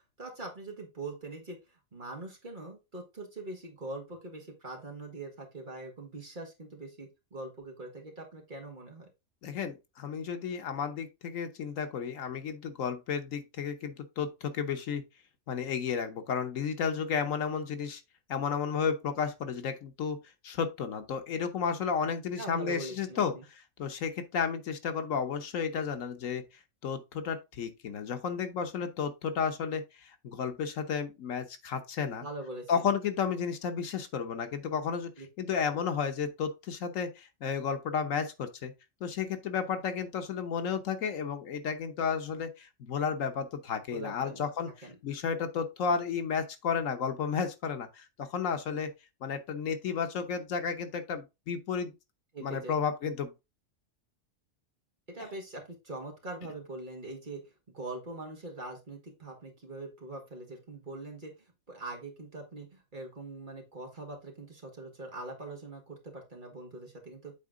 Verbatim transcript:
তো আচ্ছা আপনি যদি বলতেন এই যে মানুষ কেন তথ্যর চেয়ে বেশি গল্পকে বেশি প্রাধান্য দিয়ে থাকে বা এরকম বিশ্বাস কিন্তু বেশি গল্পকে করে থাকে এটা আপনার কেন মনে হয়? দেখেন, আমি যদি আমার দিক থেকে চিন্তা করি, আমি কিন্তু গল্পের দিক থেকে কিন্তু তথ্যকে বেশি মানে এগিয়ে রাখবো। কারণ ডিজিটাল যুগে এমন, এমন জিনিস এমন, এমনভাবে প্রকাশ করে যেটা কিন্তু সত্য না। তো এরকম আসলে অনেক জিনিস না সামনে ভালো এসেছে বলেছেন তো। আপনি। তো সেক্ষেত্রে আমি চেষ্টা করবো অবশ্যই এটা জানার যে তথ্যটা ঠিক কিনা। যখন দেখবো আসলে তথ্যটা আসলে গল্পের সাথে ম্যাচ খাচ্ছে না, ভালো বলেছেন। তখন কিন্তু আমি জিনিসটা বিশ্বাস করব না। কিন্তু কখনো য জি, কিন্তু এমনও হয় যে তথ্যের সাথে এ গল্পটা ম্যাচ করছে। তো সেক্ষেত্রে ব্যাপারটা কিন্তু আসলে মনেও থাকে এবং এটা কিন্তু আসলে ভোলার ব্যাপার তো থাকেই না। ভোলার আর ব্যাপার যখন থাকে না। বিষয়টা তথ্য আর ই ম্যাচ করে না, গল্প ম্যাচ করে না, তখন না আসলে মানে একটা নেতিবাচকের জায়গায় কিন্তু একটা বিপরীত থেকে মানে যায়। প্রভাব কিন্তু এটা বেশ আপনি চমৎকারভাবে বললেন। এই যে গল্প মানুষের রাজনৈতিক ভাবনায় কিভাবে প্রভাব ফেলে। যেরকম বললেন যে প আগে কিন্তু আপনি এরকম মানে কথাবার্তা কিন্তু সচরাচর আলাপ আলোচনা করতে পারতেন না বন্ধুদের সাথে। কিন্তু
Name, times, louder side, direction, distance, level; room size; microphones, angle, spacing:
voice 1, 0.2-9.1 22.4-23.4 32.2-32.9 35.2-35.3 35.6-36.0 43.9-44.5 44.8-45.0 52.3-52.8 55.1-67.3, right 2 dB, 40° right, 2.1 m, -43 dB
voice 2, 9.4-15.0 15.5-18.0 18.3-20.2 20.4-23.3 23.8-26.4 26.8-32.2 32.7-35.1 35.4-38.7 39.0-48.9 49.2-51.9 52.4-53.3, left 6 dB, 85° left, 1.4 m, -32 dB
8.3 x 3.6 x 3.7 m
omnidirectional pair, 1.3 m